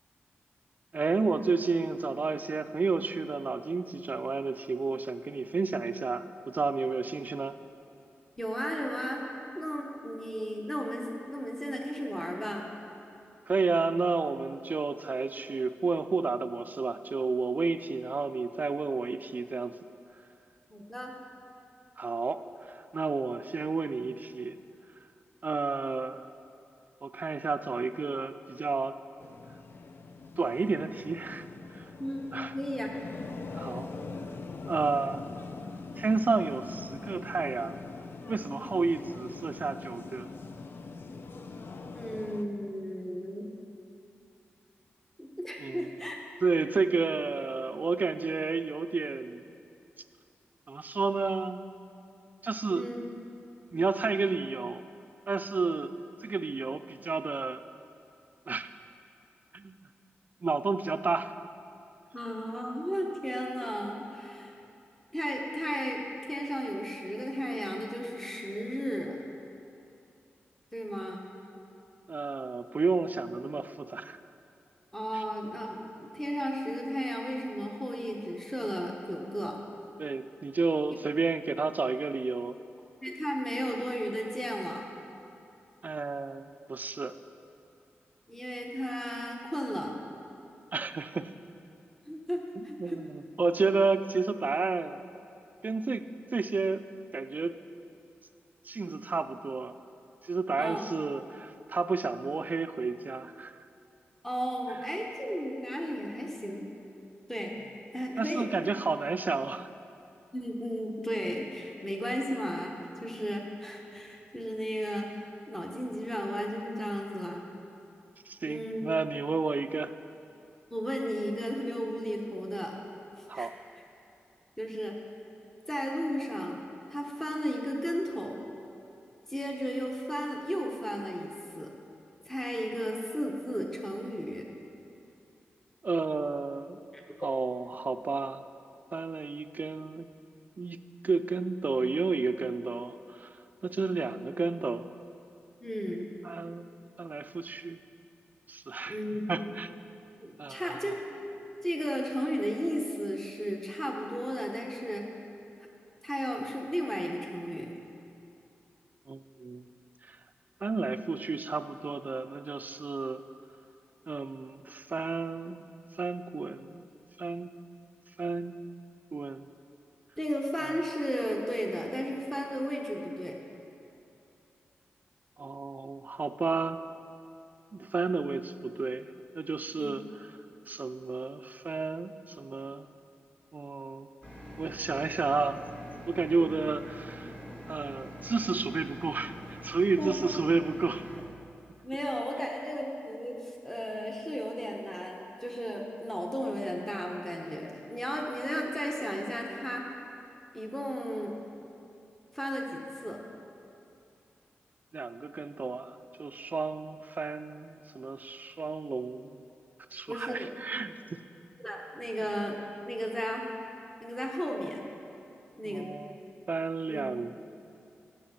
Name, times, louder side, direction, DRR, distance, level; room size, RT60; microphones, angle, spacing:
voice 1, 0.9-7.6 13.5-19.7 22.0-24.6 25.4-26.2 27.0-28.9 30.4-31.9 32.3-32.5 33.5-33.9 34.7-35.3 36.0-37.8 38.3-40.3 45.6-45.9 46.4-49.5 50.7-51.6 52.4-52.9 53.7-54.8 55.3-55.9 56.2-57.6 58.5-58.7 59.5-59.8 60.4-61.3 72.1-74.2 75.1-75.2 80.0-82.6 85.8-87.1 90.7-91.3 92.6-95.0 95.6-96.1 96.3-96.8 97.1-97.6 98.7-99.7 100.2-103.7 108.2-109.7 118.3-119.9 123.3-123.5 135.8-136.8 137.2-138.4 138.9-140.1 140.6-140.8 141.0-143.3 143.6-144.9 146.2-146.7 147.0-147.8 148.5-149.0 149.3-149.7 150.4-150.7 159.1-159.6 160.0-160.2 160.6-163.2 164.1-165.7 165.9-166.8 167.2-167.5 168.2-168.5 169.1-169.5 175.4-176.8 177.7-179.1 179.3-180.0 180.7-182.9 183.5-184.1 184.6-185.6 186.1-187.3 187.7-191.1 204.9-209.4 209.9-211.2 215.6-216.1 216.5-217.3, right 4 dB, 40° right, 11 dB, 0.3 m, -31 dB
voice 2, 8.4-9.2 9.5-12.6 20.7-21.1 32.0-32.3 32.5-32.9 41.9-43.5 45.2-46.2 52.7-53.0 62.1-64.6 65.1-69.2 70.7-71.3 74.9-79.6 83.0-84.8 88.3-89.9 92.1-93.0 100.6-100.9 104.2-106.7 107.3-107.6 107.9-108.5 110.3-117.4 118.5-119.0 120.7-122.8 123.2-123.5 124.6-124.9 125.7-126.6 126.9-128.4 129.3-131.7 132.3-134.4 136.9-137.0 145.6-146.1 148.9-149.5 150.2-151.3 151.6-155.1 156.0-157.7 170.2-173.3 179.8-179.9 186.3-186.5 190.0-190.1 191.8-199.9 200.5-201.4 202.3-203.2 210.1-210.5 211.6-212.6 212.9-213.5 214.0-214.8 215.6-215.9 216.9-217.0, equal, 10° left, -1 dB, 0.9 m, -34 dB
sound 1, 29.2-42.4, left 4 dB, 55° left, 0.5 m, -43 dB
sound 2, 184.2-191.2, equal, 35° left, 2.2 m, -45 dB
8.6 x 6.7 x 5.7 m, 2.7 s
cardioid pair, 75°, 4 cm